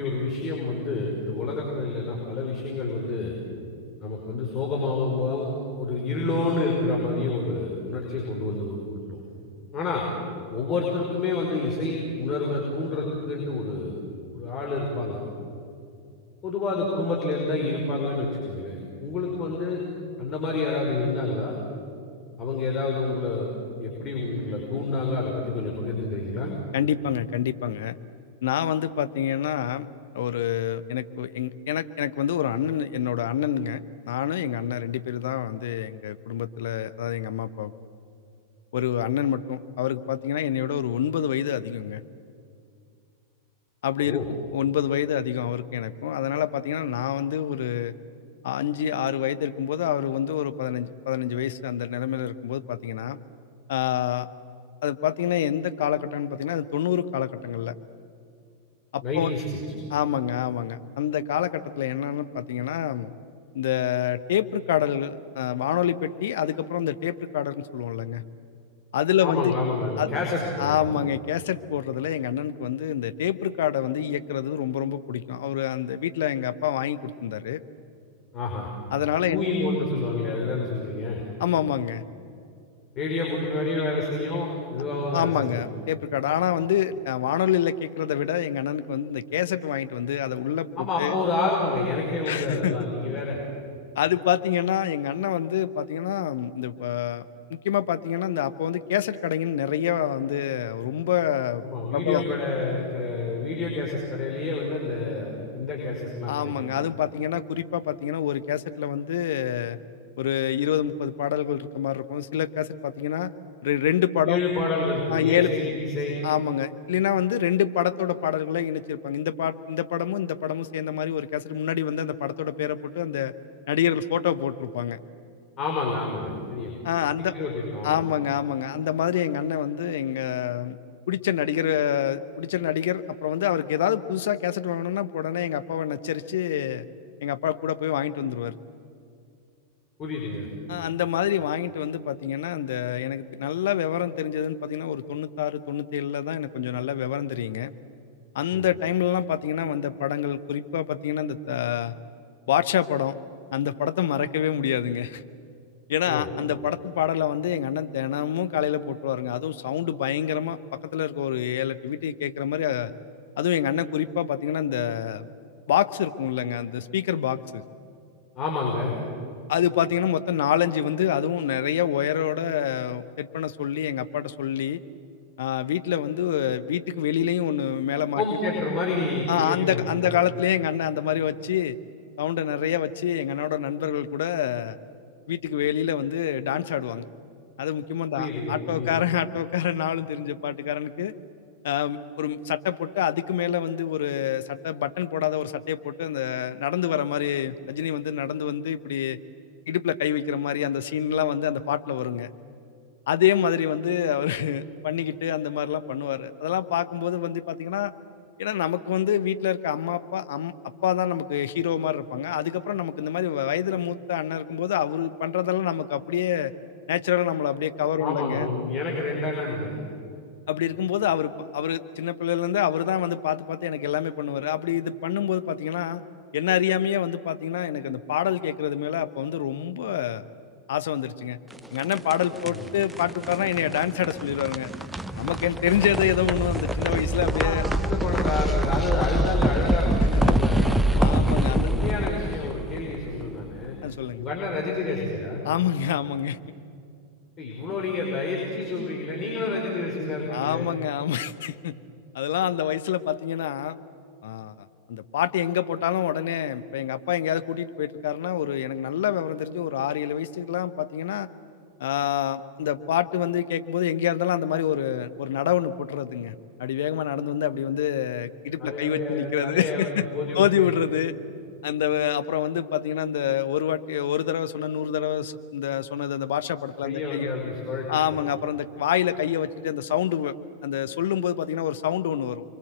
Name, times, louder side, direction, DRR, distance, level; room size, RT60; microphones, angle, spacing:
voice 1, 0.0-3.3 4.0-5.5 5.7-9.2 9.7-10.0 10.5-14.0 14.3-15.2 16.4-19.8 20.2-21.6 22.4-23.5 23.8-26.5 44.0-44.3 59.0-59.6 69.2-70.9 78.3-78.7 79.3-81.2 83.0-85.6 90.8-93.4 101.6-106.7 114.3-116.2 125.6-126.8 127.3-128.0 140.0-140.5 148.5-148.6 156.1-156.3 168.4-168.9 178.2-179.9 188.1-189.0 218.0-219.8 232.4-232.7 237.3-241.1 241.5-243.8 244.2-245.4 247.4-250.7 268.6-270.7 276.8-278.2, left 3 dB, 30° left, -2 dB, 5.4 m, -28 dB
voice 2, 26.7-28.0 28.4-29.9 30.1-37.7 38.7-42.0 43.8-44.2 44.5-47.9 48.4-53.2 53.7-54.3 54.8-57.7 58.9-59.3 59.9-63.1 63.5-68.2 68.9-69.5 70.0-70.1 70.6-77.6 78.9-79.5 81.4-82.0 85.1-91.2 92.3-92.8 94.0-97.2 97.5-101.6 101.9-102.2 106.3-109.8 110.2-113.3 113.6-114.4 115.1-115.5 116.2-123.3 123.7-125.0 126.8-127.3 127.8-130.8 131.1-136.8 137.2-138.6 140.7-147.7 148.3-151.9 152.5-153.2 153.5-155.2 155.9-162.9 163.4-165.3 165.7-167.6 169.5-174.8 175.4-178.2 179.3-181.7 182.2-184.8 185.3-187.0 187.6-191.1 191.6-199.2 199.7-202.3 203.1-207.9 208.4-210.5 210.8-216.5 216.9-218.5 220.5-226.0 226.3-230.2 230.7-231.4 231.7-234.7 235.2-237.6 240.1-240.4 241.0-241.7 243.8-244.3 245.4-246.4 250.3-251.7 252.1-253.8 254.2-254.5 254.9-261.3 261.8-266.3 266.6-270.1 270.3-271.1 271.6-277.3 277.9-280.3 280.6-282.4, left 10 dB, 60° left, 13 dB, 0.9 m, -26 dB
sound 1, 231.5-243.6, right 1 dB, 5° right, 0.8 m, -25 dB
29.5 x 23.5 x 7.9 m, 2.4 s
figure-of-eight pair, 90°, 0 cm